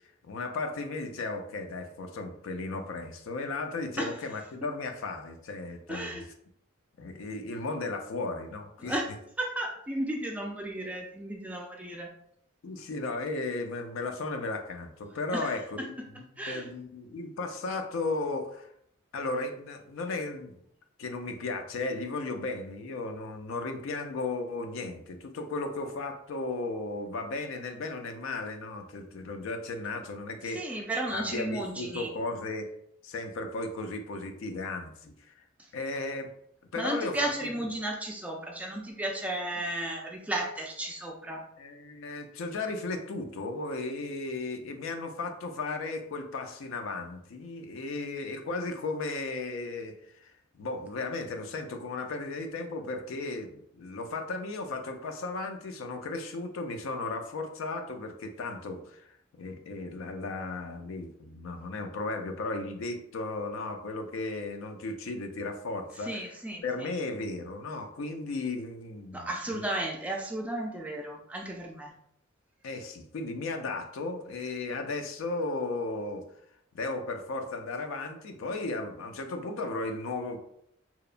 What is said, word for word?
Una parte di me diceva ok, dai, forse un pelino presto, e l'altra diceva ok, ma che dormi a fare? Cioè, tu- il il mondo è là fuori, no? Quindi Ti invidio da morire, ti invidio da morire. sì, no, e me me la suono e me la canto, però ecco, ehm, il passato, allora, in- non è che non mi piace, eh, gli voglio bene, io non, non rimpiango niente, tutto quello che ho fatto va bene, nel bene o nel male, no? Te, te l'ho già accennato, non è che Sì, però non ci abbia vissuto rimugini. cose sempre poi così positive, anzi. Eh, Ma non però le ti ho piace fatte. rimuginarci sopra, cioè non ti piace rifletterci sopra. Eh, ci ho già riflettuto e, e mi hanno fatto fare quel passo in avanti e, e quasi come, boh, veramente lo sento come una perdita di tempo perché l'ho fatta mia, ho fatto il passo avanti, sono cresciuto, mi sono rafforzato perché tanto eh, eh, la- la- lì, no, non è un proverbio, però il detto, no, quello che non ti uccide ti rafforza, Sì, sì, per me sì. è vero, no? Quindi... No, mm, assolutamente, è assolutamente vero, anche per me. eh sì, quindi mi ha dato e adesso devo per forza andare avanti, poi a, a un certo punto avrò il nuovo,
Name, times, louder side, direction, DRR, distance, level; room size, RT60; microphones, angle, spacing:
voice 1, 0.2-6.2 7.0-8.9 12.6-16.0 16.4-18.7 19.1-20.6 21.0-30.6 31.1-32.7 33.0-35.4 35.7-36.3 36.7-37.3 41.6-59.1 59.3-66.4 66.6-69.7 72.6-76.2 76.7-80.4, left 3 dB, 70° left, 6 dB, 0.4 m, -35 dB
voice 2, 5.9-6.2 8.8-9.0 9.4-12.1 15.3-15.6 16.4-16.7 30.5-32.1 36.8-41.4 66.0-66.9 69.1-71.9, right 1 dB, 5° right, 0 dB, 0.3 m, -34 dB
2.8 x 2.0 x 2.4 m, 0.70 s
head